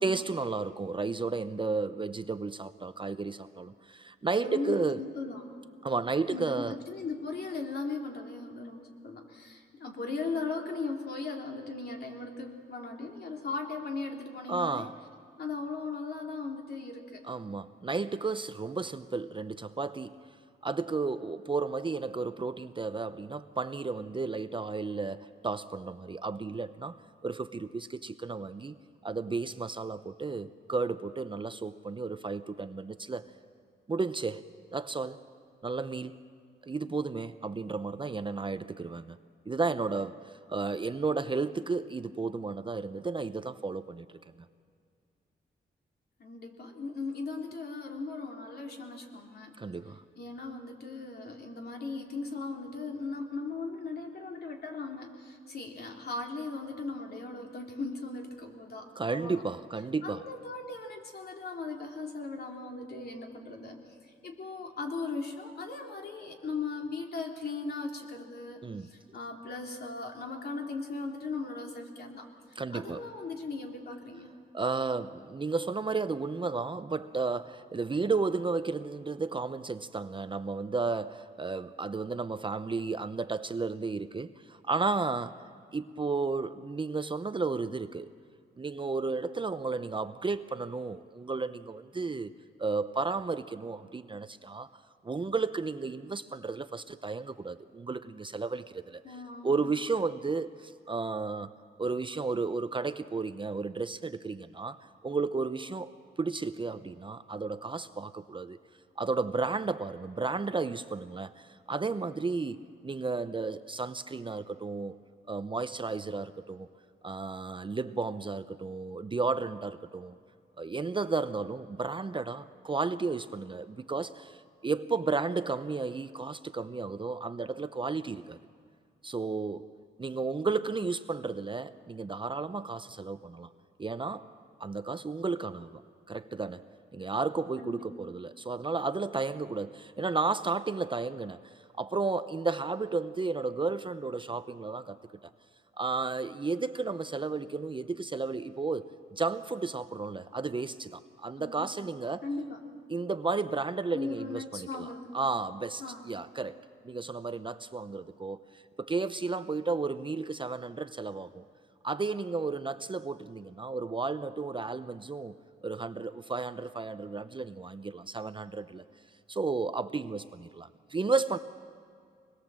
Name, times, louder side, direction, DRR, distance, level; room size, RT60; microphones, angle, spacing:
voice 1, 0.0-5.0 5.8-6.8 14.5-14.9 17.2-20.3 20.6-27.0 27.2-28.7 29.0-33.3 33.9-34.4 34.7-35.2 35.6-36.2 36.6-39.2 39.5-44.5 49.6-50.0 59.0-60.2 68.6-68.9 72.6-73.0 74.5-85.3 85.7-88.1 88.6-92.3 92.6-94.7 95.0-99.1 99.4-101.5 101.8-105.9 106.2-108.6 109.0-115.0 115.3-116.7 117.0-120.2 120.6-128.4 129.0-129.7 130.0-133.5 133.8-134.2 134.6-135.8 136.1-136.6 136.9-145.0 145.8-152.2 152.9-154.9 155.1-156.6 156.8-161.4 161.8-165.4 165.6-168.8 169.3-171.4, right 4 dB, 25° right, 11 dB, 0.6 m, -33 dB
voice 2, 4.4-5.5 6.3-14.9 15.4-17.2 46.2-49.6 50.2-59.4 60.0-63.8 64.2-72.3 72.7-74.4 99.0-99.7 137.6-137.8 151.4-151.7 152.2-152.6 153.9-155.1 155.8-156.0, left 3 dB, 60° left, 2 dB, 3.0 m, -38 dB
25.0 x 20.5 x 7.5 m, 2.2 s
cardioid pair, 110°, 19 cm